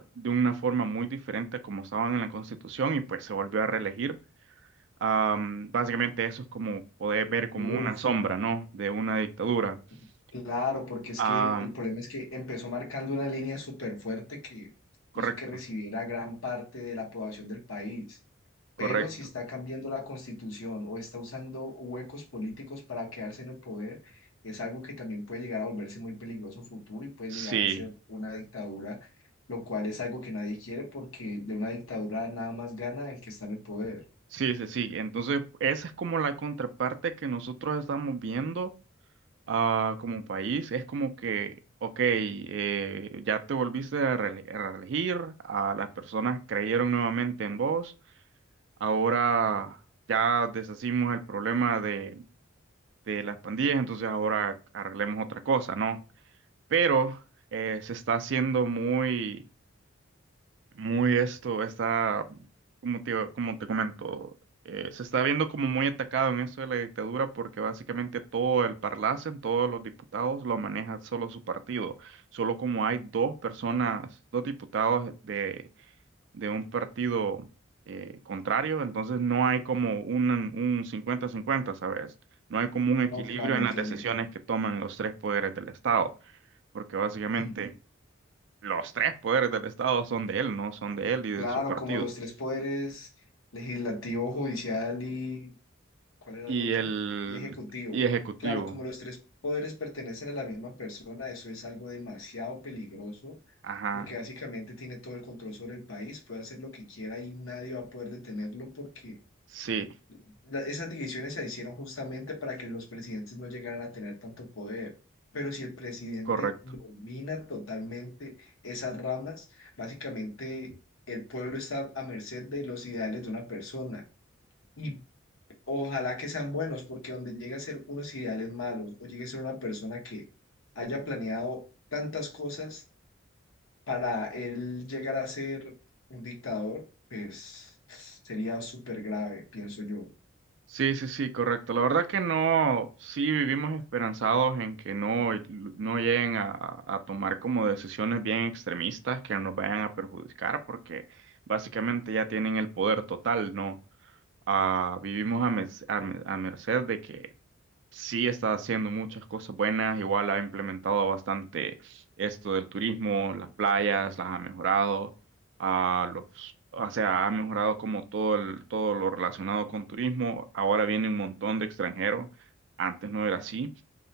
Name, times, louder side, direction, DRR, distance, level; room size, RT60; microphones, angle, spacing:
voice 1, 0.0-4.2 5.0-9.8 11.2-11.7 15.1-15.3 18.8-19.0 27.3-27.8 34.3-38.7 39.5-41.6 41.8-47.9 48.8-49.8 50.1-52.2 53.1-56.0 56.7-57.2 57.5-59.4 60.8-62.2 62.8-64.3 64.7-75.6 76.3-77.5 77.9-82.1 82.5-86.1 86.7-87.8 88.6-92.0 96.5-97.5 97.9-98.7 103.6-104.1 109.5-109.9 116.3-116.5 140.7-151.0 151.5-153.8 154.5-157.3 157.9-165.1 165.6-172.3 172.8-173.7, right 5 dB, 65° right, 10 dB, 0.4 m, -29 dB
voice 2, 7.5-7.9 10.3-14.7 15.1-18.2 18.8-29.1 29.5-34.0 83.0-84.0 87.4-87.5 91.4-93.1 93.5-95.5 96.3-96.9 97.3-98.0 98.4-99.2 99.4-103.4 103.9-109.2 110.4-114.9 115.3-120.7 121.1-124.0 124.8-125.0 125.7-130.3 130.7-131.6 131.9-132.8 133.9-135.7 136.1-136.8 137.1-140.1, left 2 dB, 80° left, 1 dB, 0.9 m, -36 dB
2.7 x 2.1 x 2.5 m, 0.34 s
head